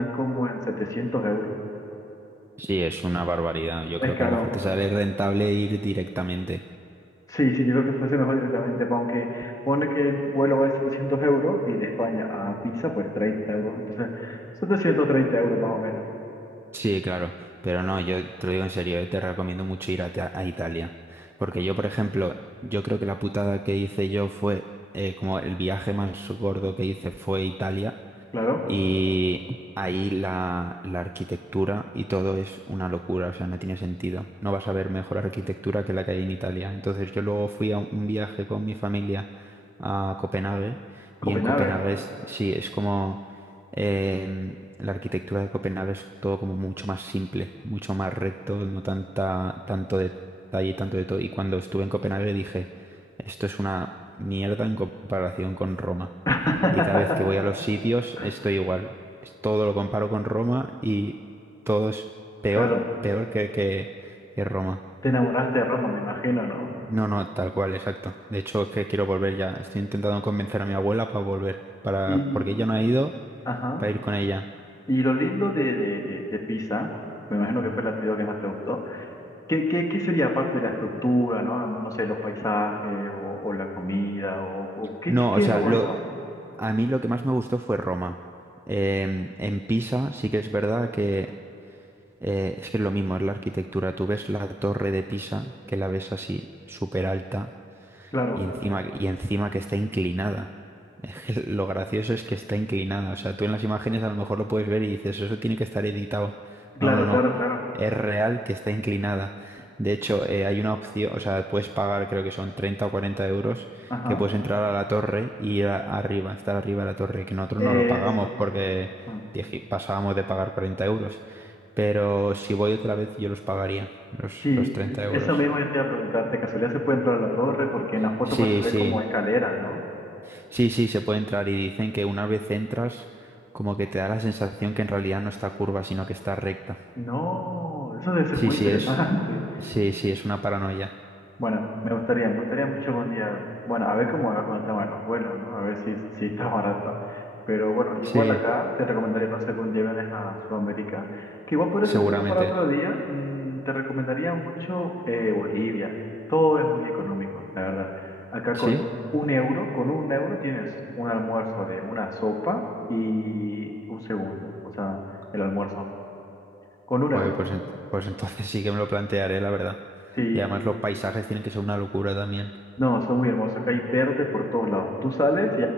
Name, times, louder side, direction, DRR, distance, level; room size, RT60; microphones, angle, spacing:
voice 1, 0.0-1.5 4.0-4.5 7.3-16.1 28.3-28.6 41.2-41.8 56.3-57.2 58.2-58.3 62.6-62.8 65.0-66.7 72.1-72.5 73.5-73.8 74.9-76.9 77.3-79.0 79.5-85.9 98.1-98.4 106.8-107.6 113.9-114.2 117.6-118.3 119.1-119.2 124.4-124.7 125.1-129.8 137.0-139.4 141.4-155.9 156.3-158.8 159.1-160.7 161.0-164.5 164.8-165.0 165.3-165.8 166.9-167.4 170.1-170.5 172.8-175.7, left 1 dB, 20° left, 1 dB, 2.2 m, -25 dB
voice 2, 2.6-6.6 16.7-22.3 22.6-24.6 24.9-27.9 28.7-29.4 29.8-43.4 43.7-50.1 50.5-53.0 53.3-53.9 54.2-56.1 56.7-58.9 59.2-61.1 61.7-62.0 62.4-62.7 63.0-64.8 66.9-71.6 71.8-73.1 73.8-74.4 85.1-85.9 86.6-88.2 88.7-91.3 92.2-96.4 96.7-97.5 97.8-100.5 101.0-107.2 107.8-123.9 124.2-125.4 128.2-129.0 130.2-136.8 138.3-139.2 139.6-140.9 148.0-148.4 151.8-152.5 158.5-158.9 167.1-167.6 167.9-169.8 170.1-172.5, right 1 dB, 15° right, 7 dB, 0.5 m, -27 dB
29.5 x 15.5 x 8.8 m, 3.0 s
head